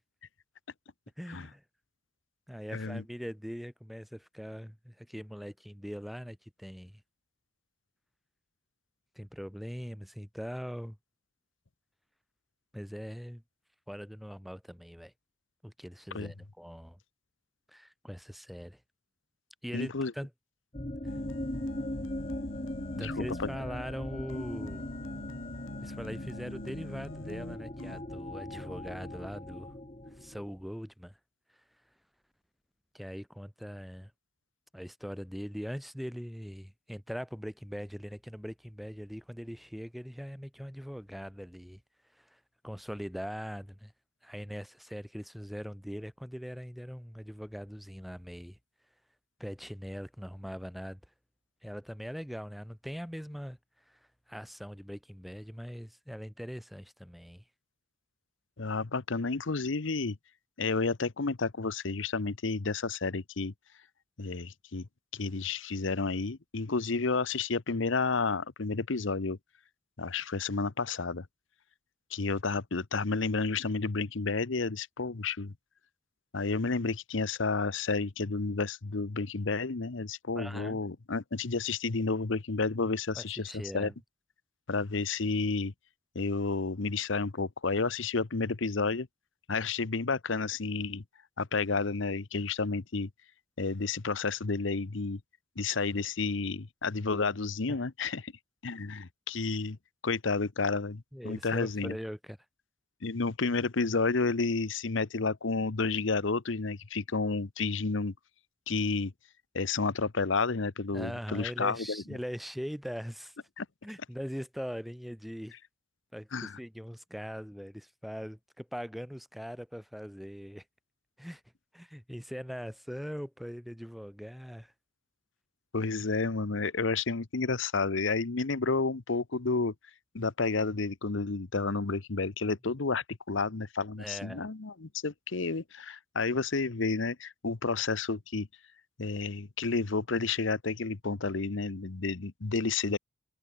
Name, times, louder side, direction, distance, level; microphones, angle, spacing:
voice 1, 1.2-1.6 2.5-7.0 9.2-11.0 12.7-13.4 13.9-15.1 15.6-17.0 17.7-18.8 19.6-20.3 23.0-24.9 25.8-29.7 30.2-31.2 32.9-34.1 34.7-41.8 42.1-43.9 44.2-48.6 49.4-51.0 51.6-53.6 53.9-54.0 54.3-57.4 80.3-80.8 83.1-84.0 97.7-97.9 101.1-102.4 110.9-113.3 113.8-115.6 116.1-120.6 121.2-121.4 121.7-124.7 134.0-134.5, equal, ahead, 3.6 m, -41 dB
voice 2, 2.7-3.0 16.1-16.3 19.7-20.1 22.9-23.1 23.4-23.5 58.6-60.2 60.6-63.5 64.2-64.9 65.1-69.4 70.0-71.3 72.1-75.5 76.3-83.9 84.7-85.7 86.1-89.1 89.5-91.0 91.4-93.1 93.6-95.2 95.6-98.3 98.6-99.8 100.0-102.0 103.0-108.1 108.7-109.1 109.5-112.0 113.6-113.7 116.3-116.6 125.7-129.7 130.1-138.5 139.0-143.0, left 4 dB, 70° left, 0.9 m, -31 dB
sound 1, 20.7-30.6, left 1 dB, 30° left, 1.7 m, -39 dB
sound 2, 21.1-23.8 24.3-28.0, left 1 dB, 90° left, 1.9 m, -45 dB
head